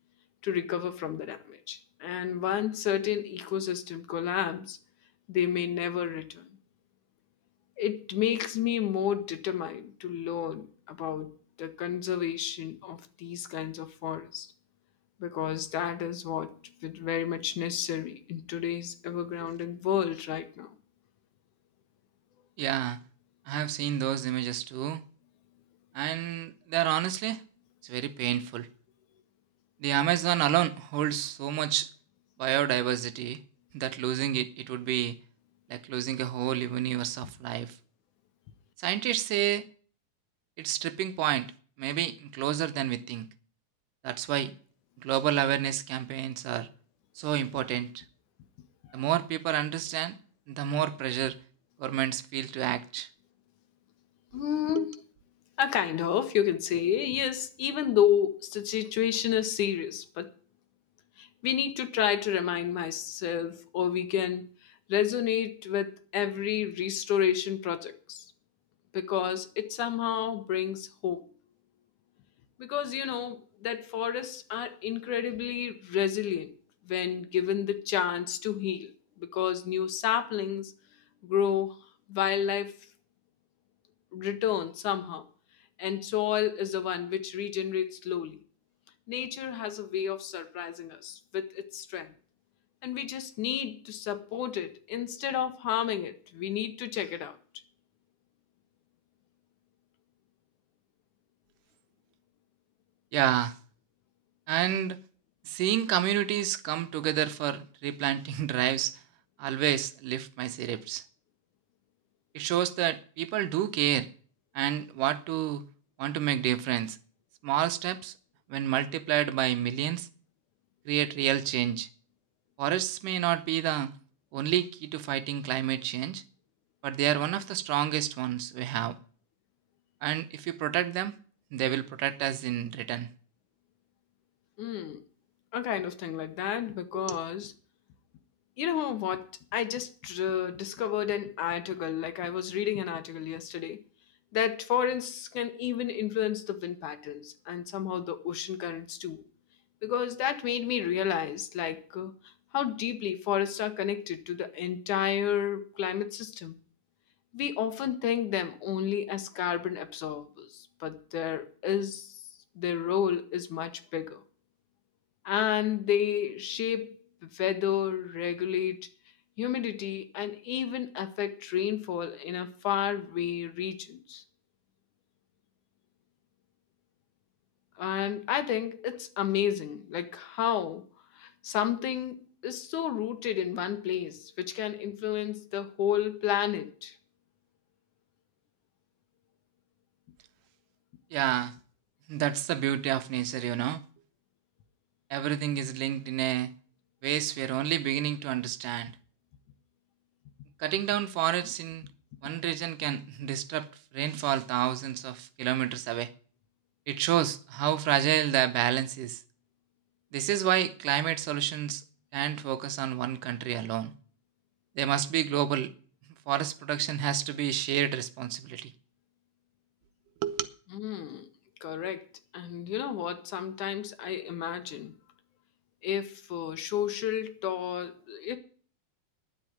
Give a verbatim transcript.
to recover from the damage. And once certain ecosystem collapse, they may never return. It makes me more determined to learn about the conservation of these kinds of forests because that is what is very much necessary in today's ever-grounding world right now. Yeah, I have seen those images too, and they're honestly, it's very painful. The Amazon alone holds so much biodiversity that losing it, it would be like losing a whole universe of life. Scientists say its tripping point may be closer than we think. That's why global awareness campaigns are so important. The more people understand, the more pressure governments feel to act. Hmm, a kind of, you can say. Yes, even though the situation is serious, but we need to try to remind myself or we can resonate with every restoration projects because it somehow brings hope because you know that forests are incredibly resilient when given the chance to heal because new saplings grow, wildlife return somehow, and soil is the one which regenerates slowly. Nature has a way of surprising us with its strength, and we just need to support it instead of harming it. We need to check it out. Yeah, and seeing communities come together for replanting drives always lift my spirits. It shows that people do care and want to want to make difference. Small steps, when multiplied by millions, create real change. Forests may not be the only key to fighting climate change, but they are one of the strongest ones we have. And if we protect them, they will protect us in return. Mm, a kind of thing like that because you know what? I just uh, discovered an article, like I was reading an article yesterday, that forests can even influence the wind patterns and somehow the ocean currents too. Because that made me realize, like, uh, how deeply forests are connected to the entire climate system. We often think them only as carbon absorbers, but there is their role is much bigger and they shape weather, regulate humidity, and even affect rainfall in a far away regions. And I think it's amazing, like how something is so rooted in one place, which can influence the whole planet. Yeah, that's the beauty of nature, you know. Everything is linked in a ways we are only beginning to understand. Cutting down forests in one region can disrupt rainfall thousands of kilometers away. It shows how fragile the balance is. This is why climate solutions can't focus on one country alone. They must be global. Forest protection has to be a shared responsibility. Hmm, correct. And you know what? Sometimes I imagine if uh, social tall,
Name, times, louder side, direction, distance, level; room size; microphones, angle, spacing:
voice 1, 0.4-4.8 5.3-6.5 7.8-14.5 15.2-16.5 16.8-20.7 54.3-54.9 55.6-60.3 61.2-68.3 68.9-71.2 72.6-76.5 76.9-78.9 79.2-80.7 81.2-81.8 82.1-82.8 84.1-85.2 85.8-88.4 89.1-92.1 92.8-97.4 134.6-135.0 135.5-137.5 138.6-143.8 144.3-149.2 149.8-156.6 157.3-162.2 162.6-164.2 165.3-168.9 169.4-174.2 177.8-180.8 181.2-182.2 182.4-186.9 220.7-221.3 221.6-222.1 222.3-224.9 225.8-228.4, left 10 dB, 75° left, 2.5 m, -31 dB
voice 2, 22.6-23.0 23.5-25.0 26.0-27.4 27.8-28.7 29.8-31.9 32.4-33.4 33.7-35.2 35.7-37.8 38.8-39.7 40.6-41.5 41.8-43.3 44.0-44.5 45.0-46.7 47.2-48.0 48.9-50.2 50.5-51.4 51.8-53.1 54.8-54.9 103.1-103.6 104.5-105.0 105.4-109.0 109.4-111.0 112.3-114.1 114.6-115.7 116.0-117.0 117.4-118.1 118.5-120.1 120.9-121.9 122.6-124.0 124.3-126.2 126.8-129.0 130.0-131.2 131.5-133.1 136.9-137.1 191.1-191.5 192.1-193.8 195.1-196.5 197.0-198.9 200.6-201.8 202.2-206.1 206.9-209.2 210.1-211.8 212.1-213.9 214.8-215.7 216.3-218.7 220.2-220.5, right 12 dB, 85° right, 2.4 m, -29 dB
10.5 x 7.5 x 9.3 m
omnidirectional pair, 3.7 m